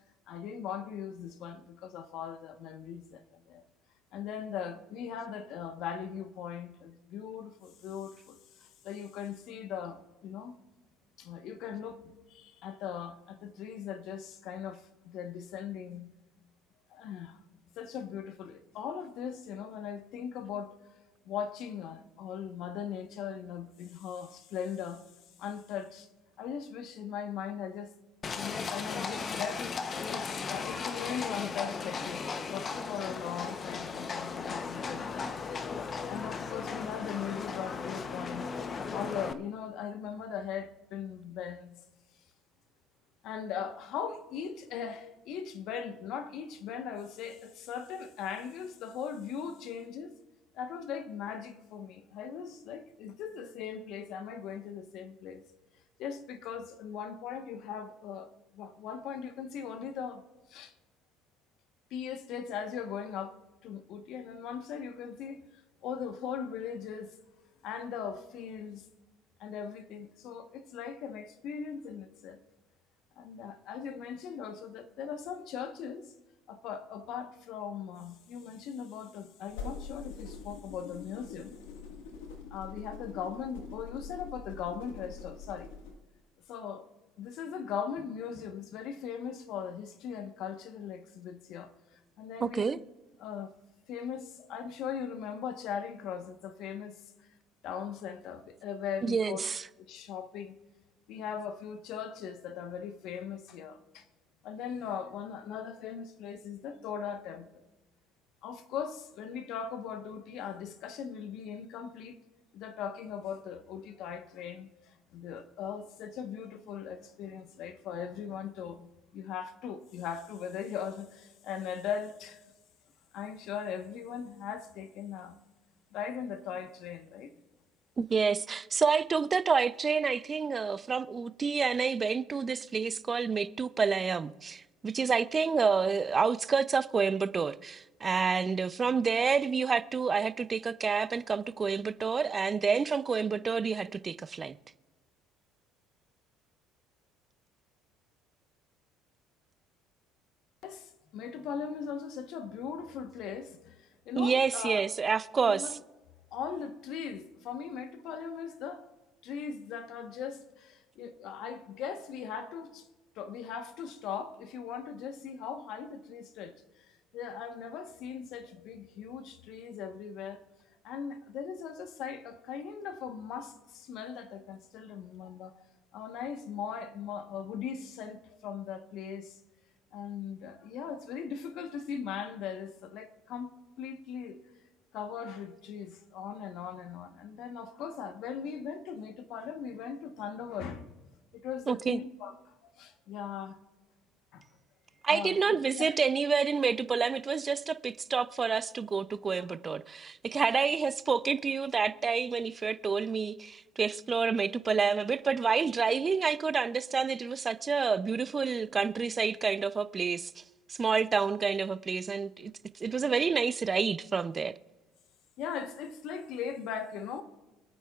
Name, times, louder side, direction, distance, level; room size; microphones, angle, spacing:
voice 1, 0.3-3.6 4.1-10.6 11.2-16.1 16.9-17.4 17.8-20.7 21.2-25.0 25.4-26.1 26.4-27.9 28.3-29.7 30.1-35.4 36.1-38.5 38.9-41.8 43.2-50.1 50.5-55.4 56.0-60.2 60.5-60.7 61.9-63.3 63.6-65.4 65.8-67.1 67.6-68.8 69.4-72.4 73.2-76.1 76.5-81.6 82.5-85.7 86.5-86.9 87.2-92.6 93.2-93.5 93.9-97.0 97.6-99.4 99.8-100.5 101.1-104.1 104.4-107.6 108.4-112.2 112.5-122.4 123.1-125.3 125.9-127.3 150.6-154.8 155.5-155.7 156.3-158.9 159.2-162.9 163.1-170.4 170.8-175.6 175.9-179.4 179.9-184.4 184.9-191.0 191.3-193.6 194.3-194.4 195.1-196.0 199.4-199.6 215.4-217.2, left 7 dB, 65° left, 1.1 m, -39 dB
Livestock farm animals working animals, 28.2-39.3, left 5 dB, 40° left, 0.8 m, -36 dB
sound 1, 79.5-86.0, left 5 dB, 90° left, 1.7 m, -44 dB
voice 2, 92.4-92.8 99.0-99.6 128.0-144.6 154.2-155.7 191.7-192.0 195.0-210.4 210.7-214.5, right 5 dB, 30° right, 0.5 m, -29 dB
26.0 x 9.2 x 2.4 m
supercardioid pair, 80°, 0 cm